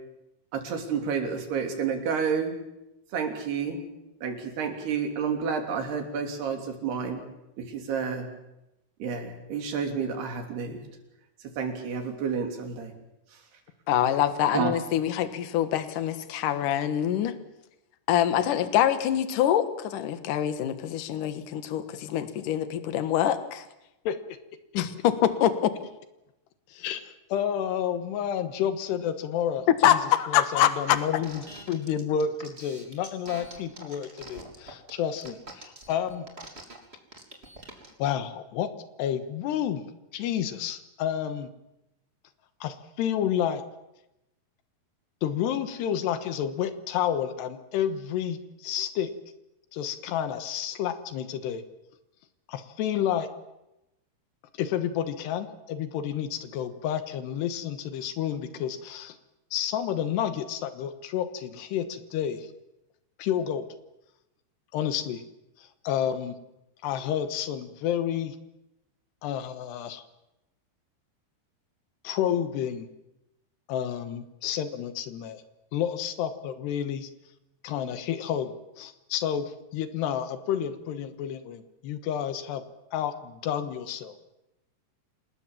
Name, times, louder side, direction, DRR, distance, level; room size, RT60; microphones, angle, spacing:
voice 1, 0.5-2.5 3.1-3.8 4.2-7.2 7.7-8.3 9.0-10.8 11.6-12.9 14.5-14.7, right 6 dB, 75° right, 5 dB, 5.1 m, -30 dB
voice 2, 13.9-17.4 18.1-23.6 24.7-25.7 29.8-31.0, left 11 dB, 60° left, 11 dB, 2.7 m, -25 dB
voice 3, 26.7-30.0 30.3-36.3 38.0-38.7 39.0-39.8 40.1-41.5 42.6-43.6 45.2-49.1 49.7-51.6 52.5-53.3 54.6-59.2 59.5-62.5 63.2-63.7 64.7-65.2 65.6-66.4 66.8-68.4 69.2-70.0 72.1-72.9 73.7-75.4 75.7-77.1 77.6-82.6 82.9-84.2, left 9 dB, 90° left, 11 dB, 3.4 m, -30 dB
sound 1, 31.2-37.9, right 2 dB, 15° right, 3.0 m, -44 dB
27.5 x 20.0 x 7.4 m, 0.91 s
omnidirectional pair, 4.7 m